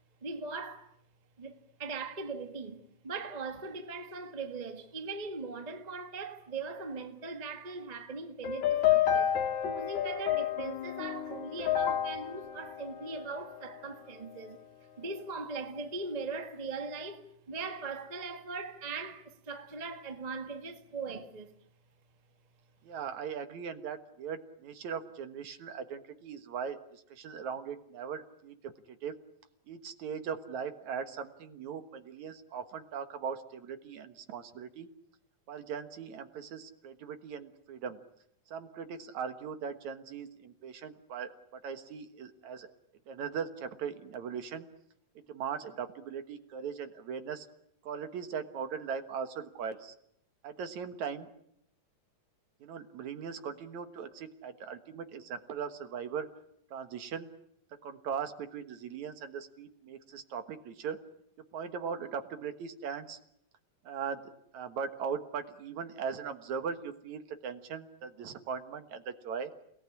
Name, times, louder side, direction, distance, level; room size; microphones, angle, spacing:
voice 1, 0.2-0.9 1.4-9.3 9.6-14.6 15.0-21.5, right 4 dB, 35° right, 0.6 m, -40 dB
sound 1, 8.4-13.8, left 10 dB, 55° left, 3.2 m, -30 dB
voice 2, 22.8-29.1 29.7-34.9 35.5-38.0 38.5-42.7 43.1-44.7 45.3-47.5 47.8-50.0 50.4-51.3 52.6-56.3 56.7-57.3 57.8-61.0 61.5-63.2 63.8-64.2 64.5-69.5, right 6 dB, 60° right, 2.5 m, -39 dB
29.0 x 18.0 x 9.8 m
omnidirectional pair, 4.1 m